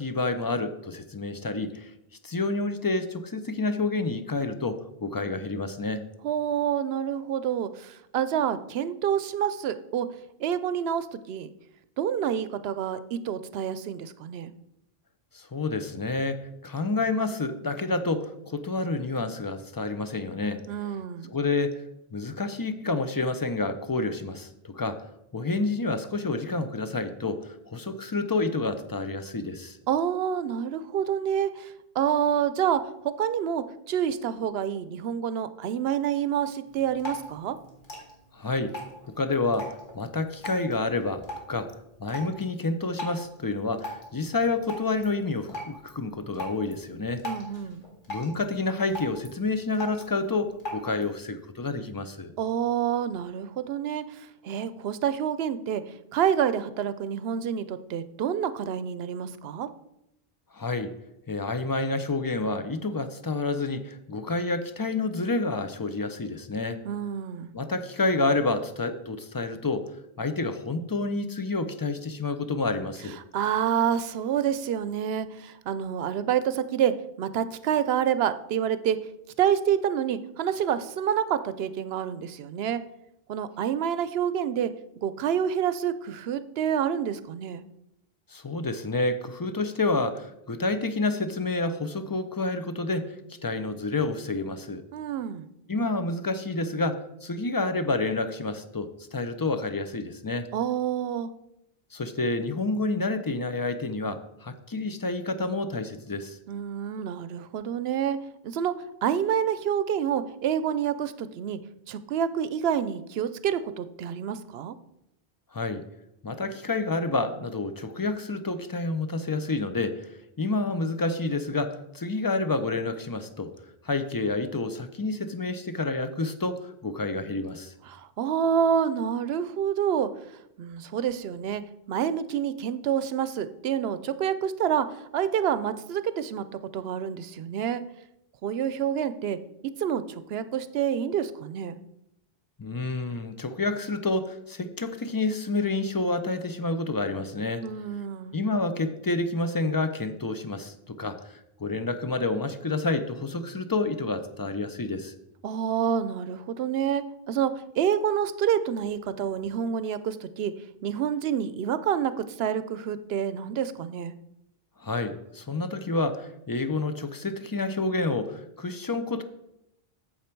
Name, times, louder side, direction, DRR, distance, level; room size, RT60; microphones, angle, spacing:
voice 1, 0.0-1.9 2.2-6.1 15.3-20.6 21.3-21.8 22.1-25.0 25.3-29.8 38.3-38.7 39.2-41.7 42.0-47.2 48.1-52.3 60.5-60.9 61.3-66.8 67.5-69.9 70.2-73.2 88.3-93.2 93.4-94.8 95.7-100.5 101.9-106.4 115.5-115.8 116.2-123.5 123.8-127.7 142.6-147.6 148.3-155.1 164.8-169.2, left 3 dB, 30° left, 10 dB, 0.4 m, -29 dB
voice 2, 6.2-10.1 10.4-11.5 12.0-14.5 20.7-21.3 29.9-37.6 47.2-47.9 52.4-55.8 56.1-59.7 66.8-67.5 73.3-79.0 79.4-82.8 83.3-84.7 85.0-87.7 94.9-95.5 100.5-101.3 106.5-108.2 108.4-111.6 111.9-114.7 127.9-130.1 130.6-131.6 131.9-136.4 136.7-137.8 138.4-139.4 139.8-140.0 140.3-141.8 147.6-148.4 155.4-160.5 160.8-164.1, right 9 dB, 80° right, 13 dB, 0.8 m, -28 dB
Drip, 36.6-51.1, left 1 dB, 55° left, 2.1 m, -42 dB
8.5 x 7.1 x 4.5 m, 0.83 s
omnidirectional pair, 1.0 m